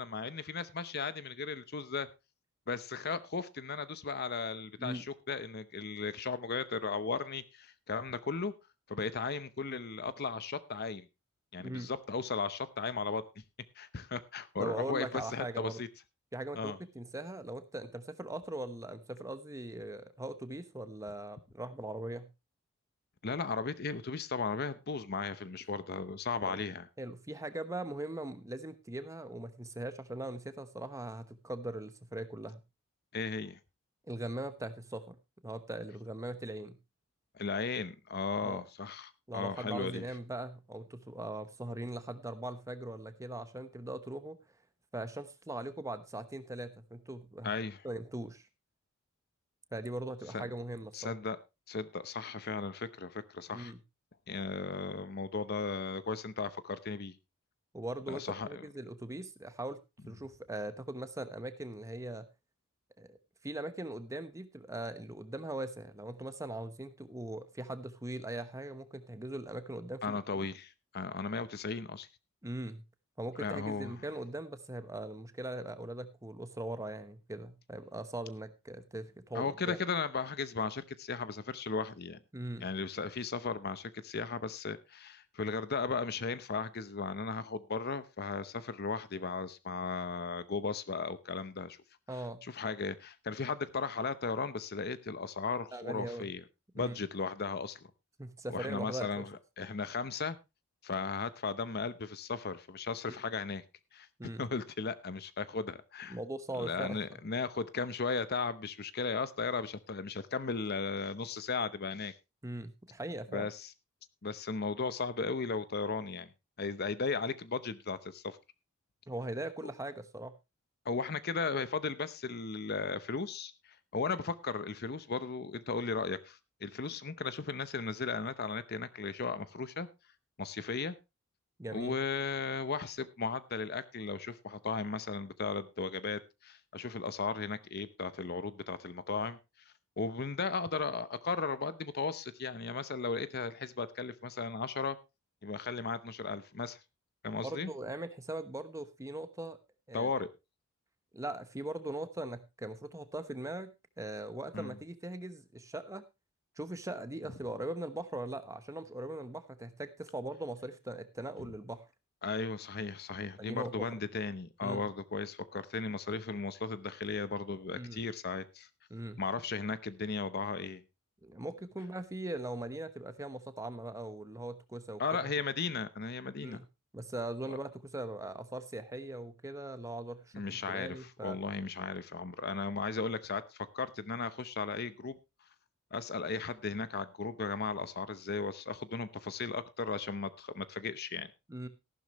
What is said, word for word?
مع ان في ناس ماشيه عادي من غير الشوز ده، بس خفت ان انا ادوس بقى على بتاع الشوك ده، ان الشعب المرجانيه تعورني الكلام ده كله، فبقيت عايم كل اطلع على الشط عايم يعني بالظبط، اوصل على الشط عايم على بطني واروح واقف بس حته بسيطه. في حاجه انت ممكن تنساها لو انت انت مسافر قطر ولا مسافر قصدي هو اتوبيس ولا رايح بالعربيه؟ لا لا عربيه ايه، اتوبيس طبعا، عربيه هتبوظ معايا في المشوار ده، صعب عليها. حلو. في حاجه بقى مهمه لازم تجيبها وما تنساهاش، عشان انا نسيتها الصراحه هتتقدر السفريه كلها. ايه هي؟ الغمامه بتاعت السفر، اللي هو بتاع اللي بتغمامه العين. العين اه صح. لو اه حد حلوه عاوز دي. ينام بقى او انتوا تبقى سهرين لحد أربعة الفجر ولا كده عشان تبداوا تروحوا، فالشمس تطلع عليكم بعد ساعتين ثلاثه، فانتوا ايوه ما نمتوش، فدي برضه هتبقى حاجه مهمه الصراحه. تصدق تصدق صح فعلا، فكره فكره صح. امم آه، الموضوع ده كويس انت فكرتني بيه. وبرضه لا وانت صح. بتحجز الاتوبيس حاول تشوف آه، تاخد مثلا اماكن اللي هي آه، في الاماكن اللي قدام دي بتبقى اللي قدامها واسع، لو انتوا مثلا عاوزين تبقوا في حد طويل اي حاجه ممكن تحجزوا الاماكن اللي قدام في انا الاتوبيس. طويل، آه، انا مية وتسعين اصلا. امم فممكن لا تحجز هو المكان اللي قدام، بس هيبقى المشكله هيبقى اولادك والاسره ورا يعني كده، هيبقى صعب انك ت- تقعد هو كده قدام. كده انا بحجز مع شركة سياحة، بسافرش لوحدي يعني. امم يعني بس- في سفر مع شركة سياحة بس. في الغردقة بقى مش هينفع احجز مع ان انا هاخد بره، فهسافر لوحدي بقى مع جو باص بقى او الكلام ده. اشوف اه شوف حاجة. كان في حد اقترح عليا طيران بس لقيت الاسعار لا غاليه قوي. خرافية، امم بادجت لوحدها اصلا. سفريه واحنا لوحدها مثلا اساسا. احنا خمسة، فهدفع دم قلبي في السفر، فمش هصرف حاجة هناك. امم قلت لا مش هاخدها. الموضوع صعب فعلا. لان ناخد كام شويه تعب مش مشكله، يا اصلا طياره مش هت... مش هتكمل آه، نص ساعه تبقى هناك. امم حقيقه فعلا. بس بس الموضوع صعب قوي لو طيران يعني، هي- هيضيق عليك البادجت بتاعت السفر. هو هيضايق كل حاجه الصراحه. هو احنا كده فاضل بس الفلوس. هو انا بفكر الفلوس برضو، انت قول لي رايك. الفلوس ممكن اشوف الناس اللي منزله اعلانات على النت هناك لشقق مفروشه مصيفيه، و... جميل. واحسب معدل الاكل. لو شوف مطاعم مثلا بتعرض وجبات، اشوف الاسعار هناك ايه بتاعت العروض بتاعت المطاعم، ومن ده اقدر اقرر بقدي متوسط يعني. يعني مثلا لو لقيتها الحسبه هتكلف مثلا عشرة، يبقى اخلي معايا اتناشر الف مثلا. فاهم برضو قصدي؟ اعمل حسابك برضو في نقطه آه، طوارئ. لا في برضو نقطة انك المفروض تحطها في دماغك آه وقت ما امم تيجي تحجز الشقة، تشوف الشقة دي هتبقى قريبة من البحر ولا لا، عشان لو مش قريبة من البحر هتحتاج تدفع برضو مصاريف الت- التنقل للبحر. ايوه صحيح صحيح، دي فدي برضو نقطة بند برضو. تاني. اه امم برضو كويس فكرتني، مصاريف المواصلات الداخليه برضو بيبقى امم كتير ساعات. امم معرفش هناك الدنيا وضعها ايه. ممكن يكون بقى في لو مدينة تبقى فيها مواصلات عامة بقى واللي هو توكوسة اه لا وكده. هي مدينه، انا هي مدينه. امم بس اظن بقى توكوسة بقى آثار سياحية وكده، لو عاوز اروح الشط مش الفلاني عارف ف والله، مش عارف يا عمرو. انا ما عايز اقول لك ساعات فكرت ان انا اخش على اي جروب، اسال اي حد هناك على الجروب، يا جماعه الاسعار ازاي، واخد منهم تفاصيل اكتر عشان ما تخ... ما تفاجئش يعني. امم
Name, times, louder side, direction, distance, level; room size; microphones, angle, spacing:
voice 1, 0.0-2.1 2.7-8.5 8.9-11.1 11.5-13.2 13.8-15.9 16.5-16.8 23.2-26.9 33.1-33.6 37.3-40.1 47.4-47.8 50.3-50.4 50.9-51.4 51.7-53.7 54.3-57.1 58.1-58.7 70.0-72.1 73.4-73.9 79.3-82.2 82.6-91.8 92.4-96.4 96.7-97.8 98.5-100.4 100.8-103.6 103.9-104.1 104.4-106.2 106.6-112.1 113.3-113.7 114.2-116.3 116.6-118.4 120.8-123.5 123.9-129.9 130.4-131.0 131.7-139.4 140.0-145.0 145.4-146.8 147.2-147.7 149.9-150.3 154.5-154.8 162.2-168.7 169.2-170.8 175.0-176.6 180.3-185.1 185.9-191.3, left 4 dB, 50° left, 0.8 m, -36 dB
voice 2, 11.6-11.9 14.6-15.8 16.3-22.3 26.5-26.6 27.0-32.6 34.1-35.2 35.4-36.8 38.4-38.6 39.3-44.4 44.9-47.5 47.8-48.5 49.7-51.1 53.5-53.8 57.7-59.8 60.1-62.3 63.0-63.2 63.4-70.4 72.4-72.8 73.2-79.8 82.3-82.7 92.1-92.4 95.7-96.3 96.7-97.0 98.2-99.3 103.1-103.2 104.2-104.4 106.1-107.2 112.4-113.5 119.1-120.3 131.6-132.0 147.4-149.6 149.9-150.1 151.1-156.0 156.6-161.8 163.4-164.0 164.6-164.9 167.8-168.0 168.9-169.2 171.2-175.3 176.4-176.7 176.9-181.4 191.5-191.7, right 1 dB, 15° right, 1.0 m, -40 dB
14.0 x 12.0 x 3.0 m
head